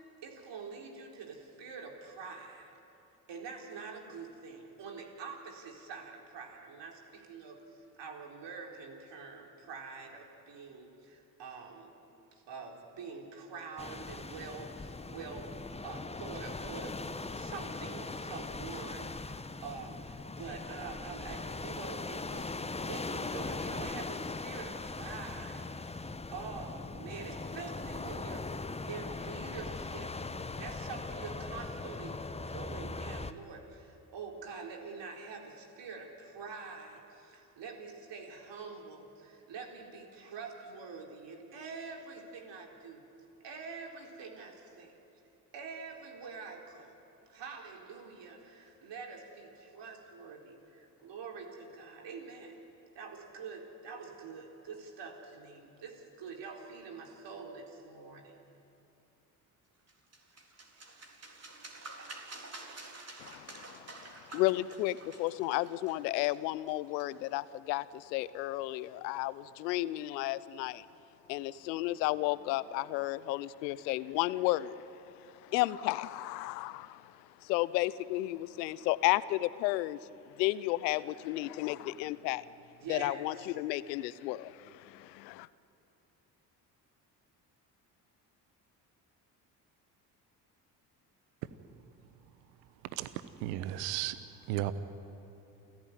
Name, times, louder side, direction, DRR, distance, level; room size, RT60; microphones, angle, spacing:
voice 1, 0.2-2.7 3.3-10.9 11.4-12.0 12.3-15.4 15.8-19.1 19.6-26.0 26.3-30.2 30.6-43.0 43.4-45.0 45.5-47.0 47.3-52.6 52.9-58.4 82.8-83.5, right 5 dB, 55° right, 2 dB, 4.1 m, -45 dB
sound 1, 13.8-33.3, left 3 dB, 15° left, 1.0 m, -40 dB
sound 2, 59.9-67.4, right 2 dB, 30° right, 3.9 m, -49 dB
voice 2, 63.2-70.8 71.3-74.8 75.4-77.1 77.4-80.0 80.4-82.4 82.9-85.5, left 17 dB, 80° left, 18 dB, 0.8 m, -33 dB
voice 3, 92.8-94.7, right 14 dB, 75° right, 14 dB, 1.1 m, -35 dB
28.5 x 15.0 x 9.7 m, 2.8 s
hypercardioid pair, 55°, 50 cm